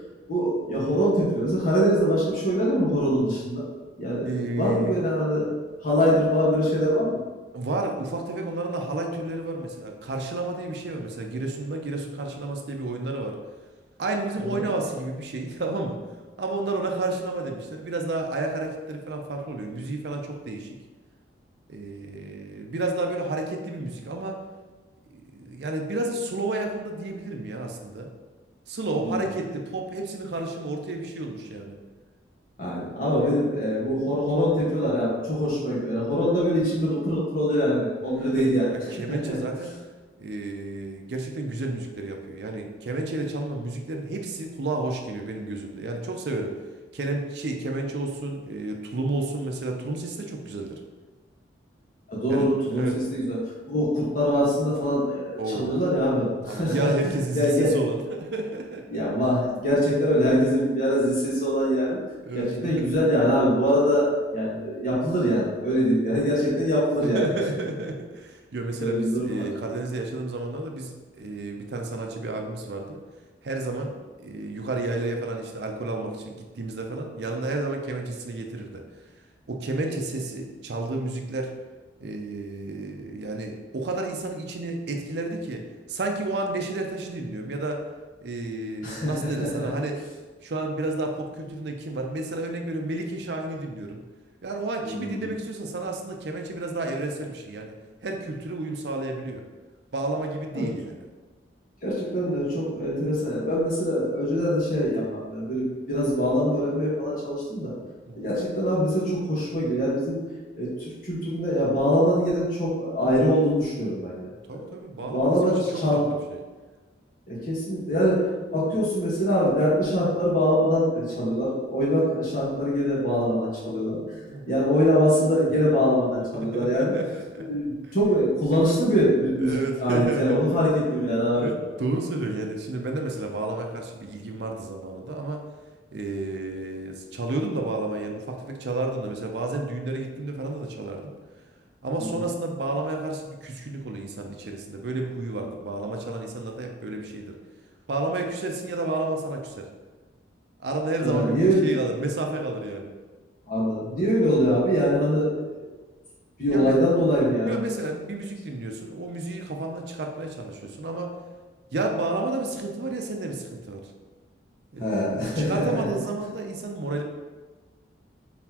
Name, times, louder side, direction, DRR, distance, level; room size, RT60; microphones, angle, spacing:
voice 1, 0.3-3.6 4.0-5.5 5.8-7.2 14.5-14.7 29.0-29.2 32.6-38.7 39.1-39.4 52.1-53.4 53.7-57.7 58.9-62.0 62.3-67.2 68.8-69.4 88.8-89.7 94.8-95.3 100.5-100.7 101.8-107.7 108.1-110.2 110.6-114.2 115.0-116.0 117.3-118.2 118.5-124.2 124.5-126.9 127.4-131.5 142.1-142.2 151.0-151.7 153.5-155.3 156.4-157.7 164.8-165.8, equal, 45° left, -6 dB, 1.4 m, -23 dB
voice 2, 4.2-5.0 7.5-13.4 14.0-16.0 16.4-20.8 21.7-24.4 25.1-28.1 28.7-31.8 33.2-33.4 38.2-39.8 40.2-46.5 46.9-50.8 52.3-53.0 55.4-55.9 56.5-59.0 62.2-62.9 67.0-73.0 73.4-73.9 74.2-78.8 79.5-81.5 82.0-87.8 88.2-90.0 90.4-94.0 94.4-97.7 98.0-99.4 99.9-101.1 108.1-108.3 114.5-116.4 124.3-124.5 126.3-127.5 129.4-130.6 131.3-135.4 135.9-141.2 141.8-147.3 147.9-149.7 150.6-152.9 156.4-156.8 157.4-161.2 161.7-163.8 164.7-167.0, right 2 dB, 65° right, 3 dB, 0.5 m, -31 dB
4.1 x 4.0 x 2.9 m, 1.3 s
head